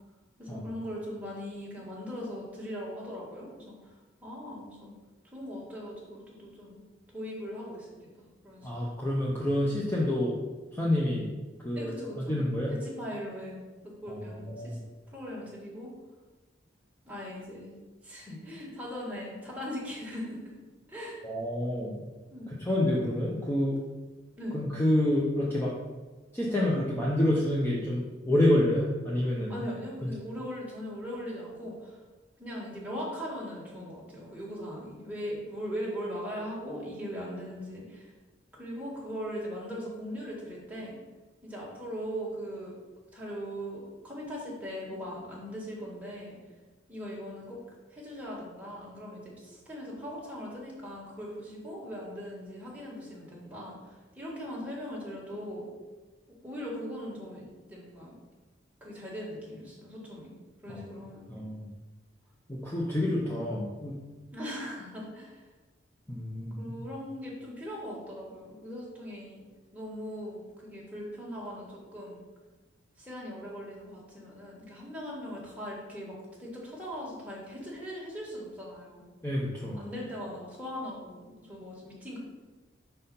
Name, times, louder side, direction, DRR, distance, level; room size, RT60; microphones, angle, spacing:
voice 1, 0.4-4.9 5.3-6.8 7.1-8.9 11.7-12.4 12.7-13.6 14.0-14.8 15.1-15.9 17.0-17.7 18.0-20.5 20.9-21.3 22.3-22.6 24.4-24.6 29.5-32.0 32.4-38.1 38.5-41.0 41.4-42.7 43.1-46.4 46.9-47.6 47.9-55.6 56.4-58.2 58.8-60.3 60.6-61.4 64.3-65.4 66.6-69.4 69.7-72.2 73.0-79.0 79.7-82.2, equal, 10° right, -5 dB, 1.7 m, -40 dB
voice 2, 8.6-10.3 10.7-11.3 11.6-11.9 12.2-12.7 14.1-14.2 14.5-14.8 21.2-22.0 22.6-23.8 24.5-25.7 26.3-29.5 60.7-60.8 61.3-61.7 62.5-64.0 66.1-66.6 79.2-79.8, left 1 dB, 10° left, -5 dB, 0.7 m, -28 dB
5.5 x 4.1 x 5.4 m, 1.2 s
head